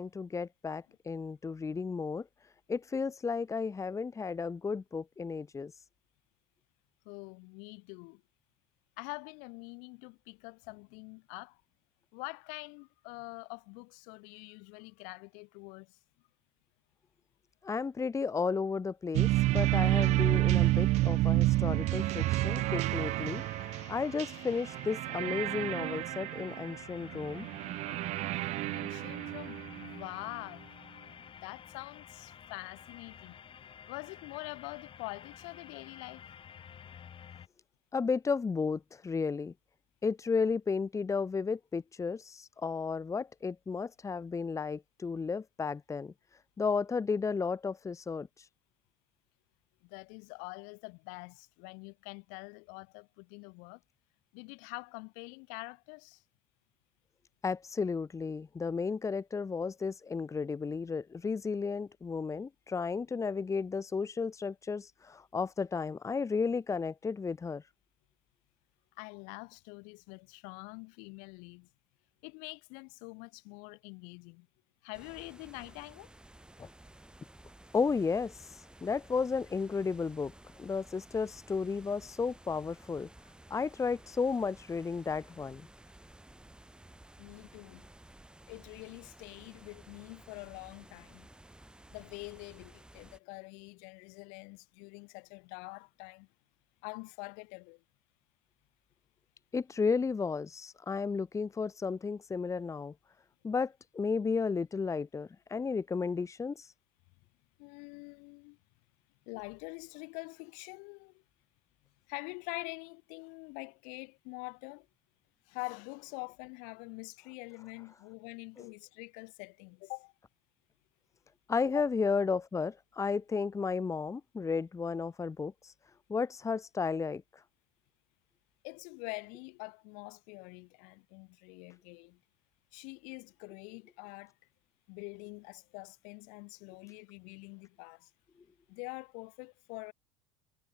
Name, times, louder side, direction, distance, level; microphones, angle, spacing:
voice 1, 0.0-2.3 2.7-5.7 17.6-23.4 23.9-27.5 37.9-39.5 40.0-46.1 46.6-48.3 57.4-67.6 76.6-76.7 77.7-80.3 80.6-83.1 83.5-85.6 99.5-102.9 103.4-106.7 121.5-125.7 126.1-127.2, left 5 dB, 20° left, 1.3 m, -33 dB
voice 2, 7.1-8.2 9.0-11.6 12.1-16.0 21.2-21.4 21.8-21.9 28.7-30.6 31.4-33.4 33.9-36.2 49.8-53.8 54.3-56.2 69.0-71.7 72.2-74.5 74.8-76.1 87.2-87.9 88.5-91.3 91.9-96.3 96.8-97.8 107.6-108.6 109.3-111.2 112.1-114.9 115.5-120.1 121.7-121.8 128.6-132.2 132.7-134.3 134.9-138.1 138.7-139.9, left 35 dB, 65° left, 2.3 m, -45 dB
sound 1, 19.1-30.0, right 18 dB, 50° right, 0.6 m, -30 dB
sound 2, 21.9-37.5, left 8 dB, 35° left, 6.9 m, -52 dB
sound 3, 74.9-93.2, right 1 dB, 5° right, 2.4 m, -55 dB
hypercardioid pair, 80°, 15 cm